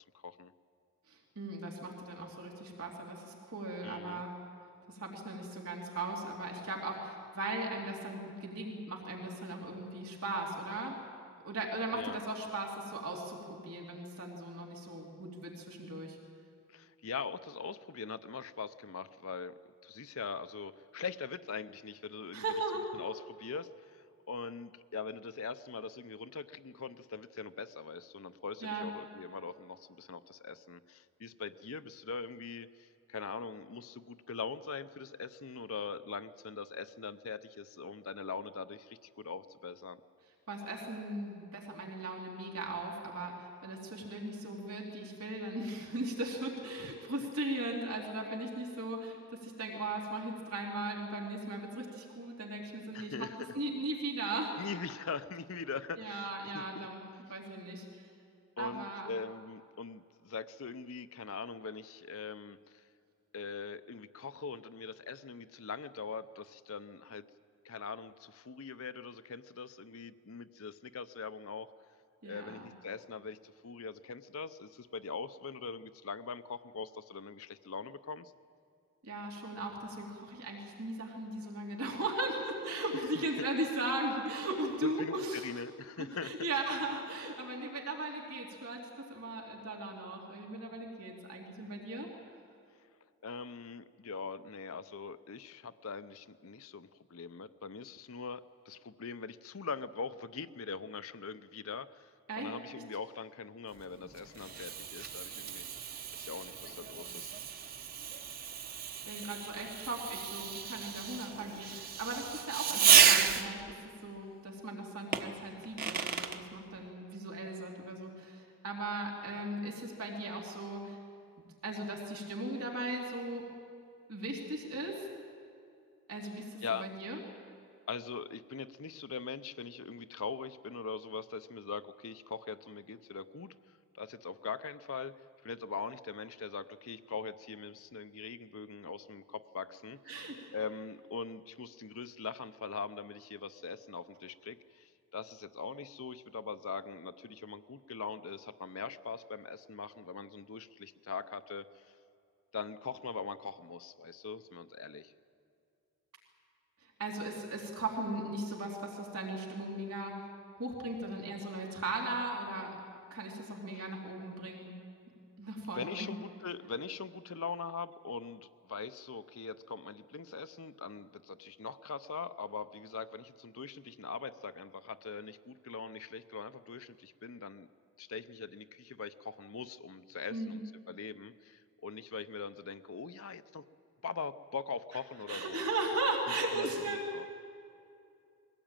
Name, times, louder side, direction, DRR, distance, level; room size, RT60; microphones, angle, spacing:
voice 1, 1.1-4.3 4.9-11.0 11.4-16.2 22.3-22.8 28.6-28.8 40.5-53.3 53.5-54.6 56.0-57.0 57.3-57.8 58.6-59.1 72.2-72.7 79.0-85.4 86.0-92.1 102.3-102.6 109.0-121.0 121.6-123.4 124.1-125.1 126.1-127.2 140.1-140.5 157.0-160.2 160.6-162.8 163.1-164.7 165.4-166.1 180.3-180.6 185.3-187.0, right 2 dB, 85° right, 0 dB, 3.1 m, -38 dB
voice 2, 3.8-4.2 11.9-12.2 16.7-19.5 19.8-22.4 22.9-40.0 46.8-46.9 47.2-47.3 52.9-53.6 54.6-56.9 58.6-62.6 63.3-67.3 67.6-71.7 72.2-78.3 84.8-86.3 93.2-105.9 106.1-107.3 126.6-126.9 127.9-133.5 133.9-135.1 135.4-151.7 152.5-155.1 163.7-163.8 165.6-177.7 178.0-183.6 184.0-185.6 186.5-186.7 187.1-187.2, left 5 dB, 75° left, 14 dB, 0.7 m, -42 dB
Fireworks, 103.8-113.7 115.1-116.4, right 8 dB, 40° right, 1.1 m, -31 dB
22.0 x 17.5 x 9.0 m, 2.5 s
head